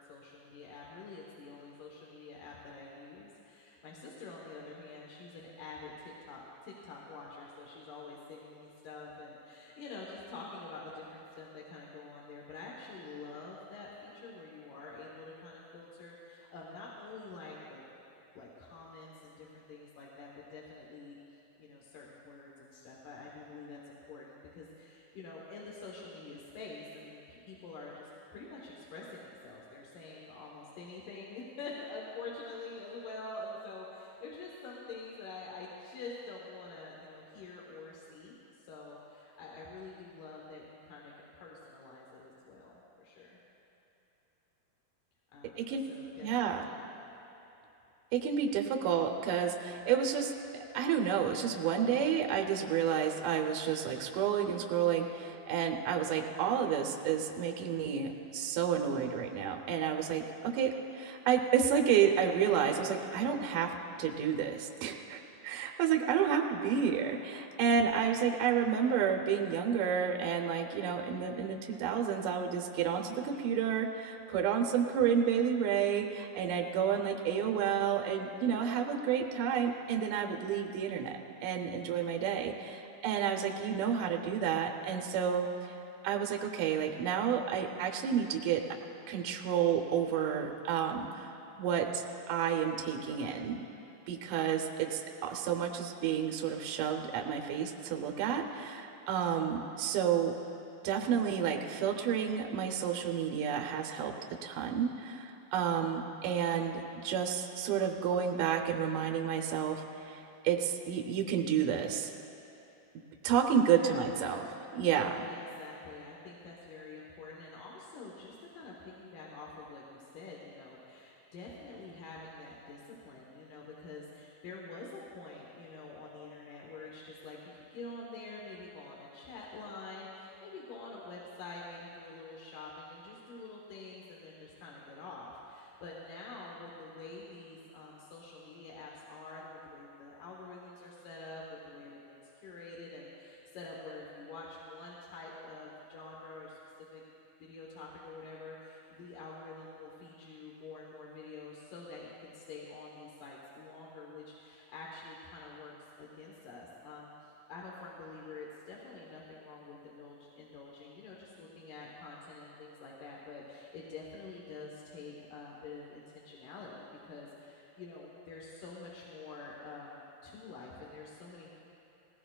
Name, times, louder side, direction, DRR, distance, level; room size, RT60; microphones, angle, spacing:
voice 1, 0.0-17.8 18.3-43.4 45.3-46.8 113.8-114.5 115.3-146.6 146.9-147.0 147.4-171.5, left 3 dB, 70° left, -3 dB, 2.5 m, -47 dB
voice 2, 46.2-46.7 48.1-85.8 86.0-88.6 89.1-93.6 94.1-100.3 100.8-104.1 104.4-112.1 113.2-114.4 114.7-115.3, right 8 dB, 75° right, 2 dB, 2.0 m, -31 dB
19.5 x 17.5 x 2.3 m, 2.9 s
omnidirectional pair, 4.4 m